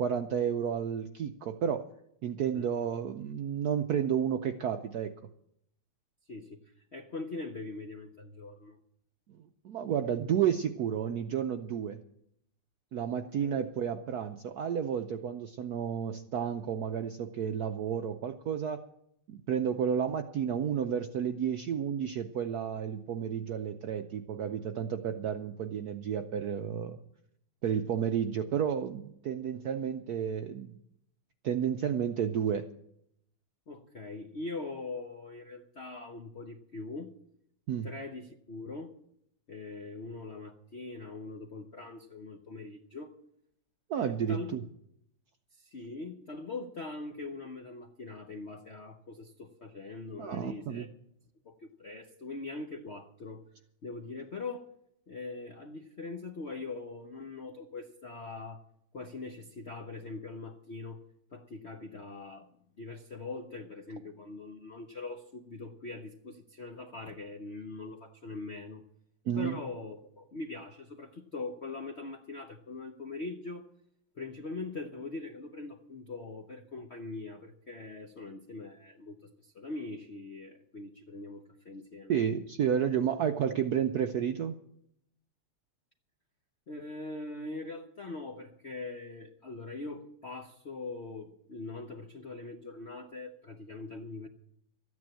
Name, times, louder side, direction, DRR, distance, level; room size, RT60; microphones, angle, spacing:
voice 1, 0.0-1.8 2.2-5.1 9.6-12.0 12.9-18.8 19.3-27.0 27.6-30.7 31.4-32.7 37.7-37.9 43.9-44.6 50.2-50.9 69.3-69.6 82.1-84.6, right 8 dB, 70° right, 7 dB, 0.9 m, -31 dB
voice 2, 6.3-8.8 13.1-13.6 33.7-37.1 37.8-38.9 39.5-43.1 44.0-44.5 45.5-50.9 51.4-53.4 53.8-54.7 55.1-58.6 58.9-61.0 61.3-62.5 62.8-68.8 69.4-73.7 74.1-82.1 86.7-94.3, left 3 dB, 60° left, 3 dB, 0.7 m, -42 dB
14.0 x 9.6 x 7.5 m, 0.74 s
omnidirectional pair, 2.4 m